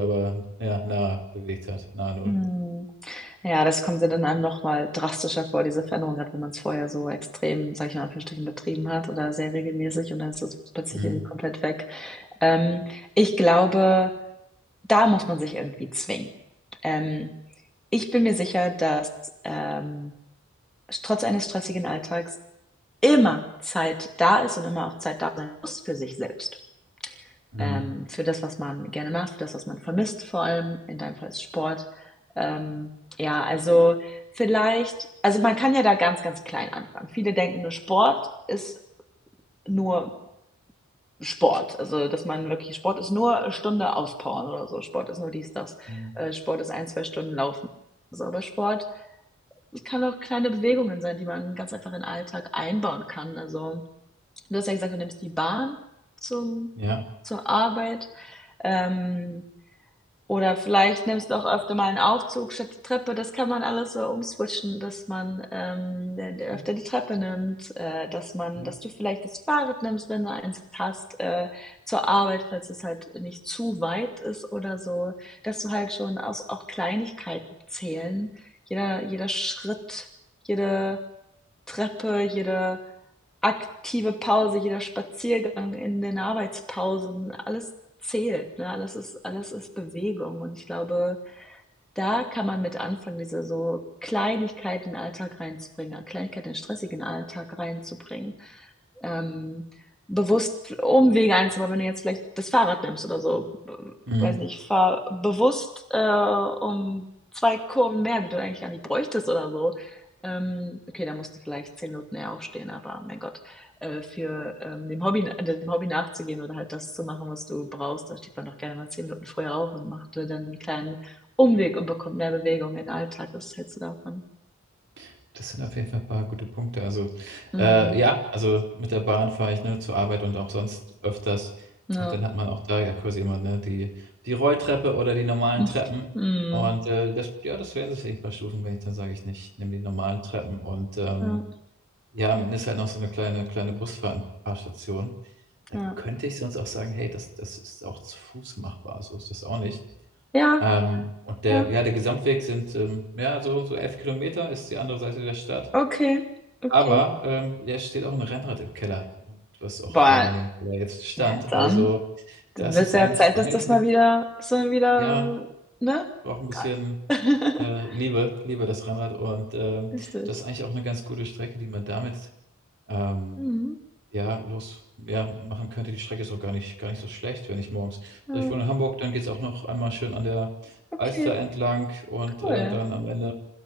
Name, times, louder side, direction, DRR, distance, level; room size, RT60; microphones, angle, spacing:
voice 1, 0.0-2.3 10.9-11.2 27.5-27.8 45.9-46.1 56.8-57.0 66.3-66.6 68.5-68.8 104.1-104.3 125.0-131.5 132.0-133.9 134.2-136.0 136.5-141.4 142.1-145.1 146.0-149.8 150.6-155.7 156.7-162.0 162.6-163.8 165.0-165.3 166.2-167.0 167.6-172.3 172.9-173.4 174.1-180.7 181.0-183.3, right 1 dB, 60° right, 2 dB, 4.8 m, -28 dB
voice 2, 2.2-14.1 14.9-16.3 16.8-17.3 17.9-19.1 19.4-20.1 20.9-22.4 23.0-26.6 27.0-27.1 27.6-32.1 32.4-32.9 33.2-38.2 38.5-38.7 39.7-40.1 41.2-47.6 48.1-48.9 49.8-53.8 54.5-55.8 56.2-56.7 57.3-59.5 60.3-77.4 77.7-78.3 78.7-80.1 80.5-81.0 81.7-82.8 83.4-87.7 88.0-91.6 92.0-98.7 99.0-99.7 100.1-103.9 104.2-107.1 107.3-124.2 127.5-128.0 131.9-132.2 135.6-135.7 136.1-136.7 141.2-141.4 145.7-146.0 150.3-150.6 151.5-151.7 155.7-156.3 156.6-157.0 159.9-160.3 161.2-161.9 162.6-165.5 165.8-166.1 166.5-166.7 167.1-168.0 169.9-170.3 173.4-173.8 178.3-178.5 180.9-181.4 182.4-182.8, equal, 5° left, 3 dB, 2.6 m, -26 dB
28.0 x 16.0 x 9.9 m, 0.80 s
head